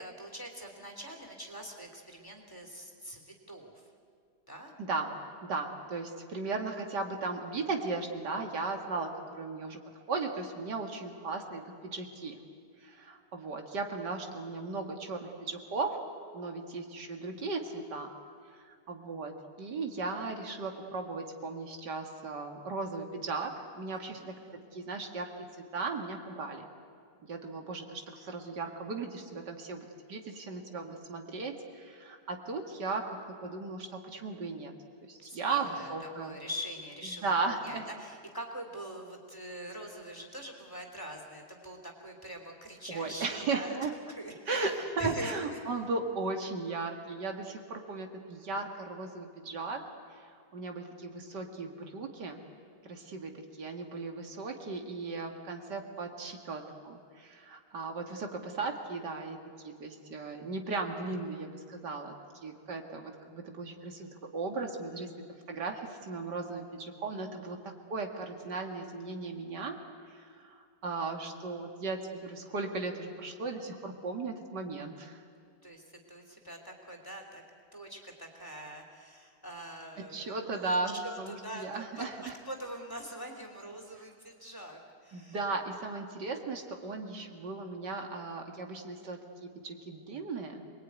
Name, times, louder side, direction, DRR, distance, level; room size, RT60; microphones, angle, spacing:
voice 1, 0.0-3.8 4.5-4.7 24.1-24.3 35.2-43.8 44.2-44.7 45.0-45.6 75.6-77.4 77.7-80.8 81.0-85.4, equal, 10° left, 2 dB, 2.9 m, -44 dB
voice 2, 4.8-5.1 5.4-9.8 10.1-12.4 12.8-16.0 16.3-18.2 18.6-26.6 27.2-34.7 35.0-36.4 37.2-37.9 42.9-43.9 44.5-49.9 50.5-52.4 52.8-62.1 62.4-65.1 65.5-69.8 70.1-75.2 80.0-82.4 85.1-90.6, right 3 dB, 80° right, 3 dB, 2.5 m, -36 dB
27.0 x 21.0 x 9.5 m, 2.2 s
omnidirectional pair, 1.8 m